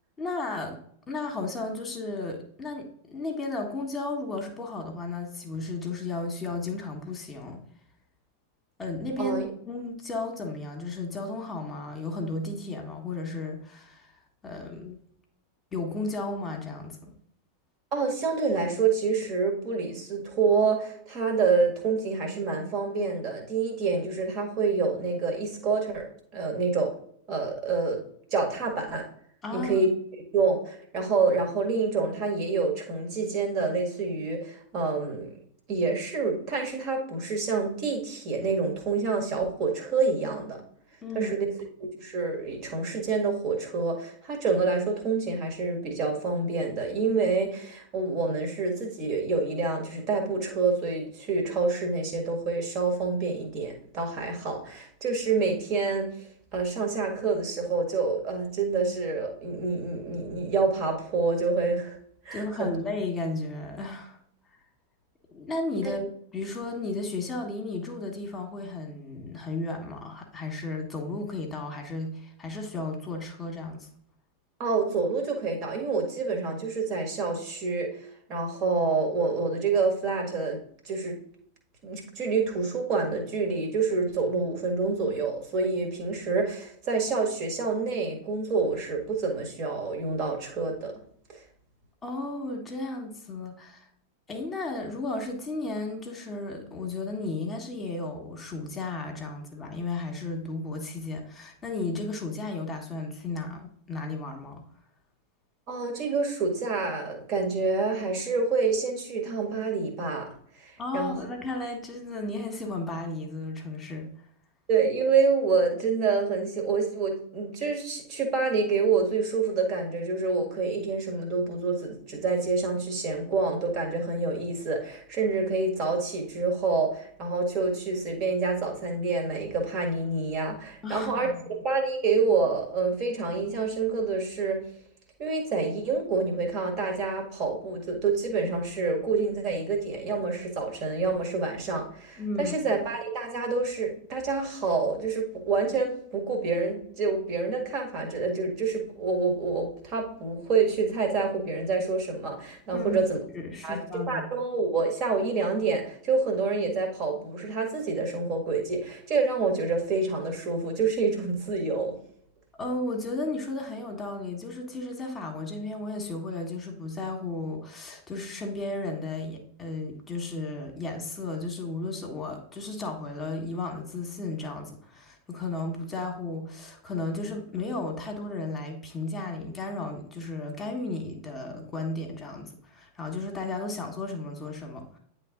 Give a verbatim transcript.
那那好像就是那那边的公交如果是不好的话，那岂不是就是要需要经常步行？呃，那边的呃，公交怎么样？就是交通好吗？有很多地铁吗？或者是，嗯、有公交吗？这样子？哦，相对来说，其实布里斯托它的通勤还是蛮方便的。第一点就是它会有那个 e-scooter，呃，那种呃呃脚踏板，你可以啊用。然后，然后另一种它也有城际间的，类似于嗯，也是，但是它不是像地铁那种通向小火车一样的，它是类似嗯于就是城市间的火车。它整个来说通勤还是比较方便的，因为我我们是自己有一辆就是代步车，所以去超市那些都会稍方便一点，倒还好。就是每天呃上下课的时候就呃真的是你你你你你要爬坡就会就很累感觉。那你的，比如说你的学校离你住的地方会很很远吗？还还是走路可以到？还是还是需要坐车这样子？哦，走路就可以到，因为我基本上就是在校区，然后我我的这个 flat 就是距离图书馆的距离就是走路五分钟左右，所以平时在校学校内工作我是不怎么需要用到车的。哦，这样子。诶，那如果要是今年，就是我觉得你应该是也有暑假这样子吧，因为还是读博期间。那你这个暑假有打算去哪哪里玩吗？哦，这个暑假感觉还是会先去一趟巴黎吧。然哦，后。那看来真的你很喜欢巴黎这个城市。对，因为我真的很喜我我嗯就是去巴黎给我最舒服的感觉就是我可以一天什么都不做，只只在街上去闲逛，都感觉很有意思。甚至可以早起之后，然后就去随便一家早餐店买一个帕尼尼呀。然后而且巴黎给我呃非常印象深刻的是，因为在英国你会看到大家跑步就都基本上是固定在一个点，要么是早晨，要么是晚上。但是嗯，在巴黎，大家都是大家好，就是不完全不顾别人就别人的看法，这就就是我我我他不会去太在乎别人在说什么，然后或者嗯，怎么是是啊。这样的。就大中午我下午一两点，就有很多人也在跑步，是他自己的生活轨迹，这个让我觉着非常的舒服，就是一种自由。呃，我觉得你说的很有道理。就是其实，在法国这边，我也学会了，就是不在乎，就是身边人的眼，呃，就是眼色，就是无论是我，就是找回了以往的自信，这样子，有可能不在乎，可能就是没有太多的人来评价你、干扰你，就是干预你的观点这样子，然后就是大家都想做什么做什么。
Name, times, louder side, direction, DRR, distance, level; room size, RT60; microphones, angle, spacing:
voice 1, 0.2-0.8 1.1-7.6 8.8-9.4 9.6-14.1 14.4-15.0 15.7-17.1 29.4-29.9 41.0-41.3 62.3-64.2 65.3-66.0 66.3-73.9 92.0-93.9 94.3-104.6 110.8-114.1 130.8-131.4 142.2-142.6 152.7-153.0 153.3-154.2 162.6-185.0, left 2 dB, 15° left, 2 dB, 1.5 m, -34 dB
voice 2, 17.9-26.1 26.3-26.9 27.3-28.0 28.3-29.1 29.5-29.9 30.3-35.3 35.7-40.6 41.1-41.5 42.0-56.1 56.5-62.0 62.3-62.8 65.8-65.9 74.6-77.9 78.3-80.6 80.8-81.2 81.8-90.9 91.3-91.4 105.7-110.3 110.6-111.2 114.7-134.6 135.2-153.2 153.6-153.8 154.1-162.0, right 4 dB, 40° right, 2 dB, 1.9 m, -27 dB
9.9 x 3.4 x 3.8 m, 0.63 s
figure-of-eight pair, 90°, 0 cm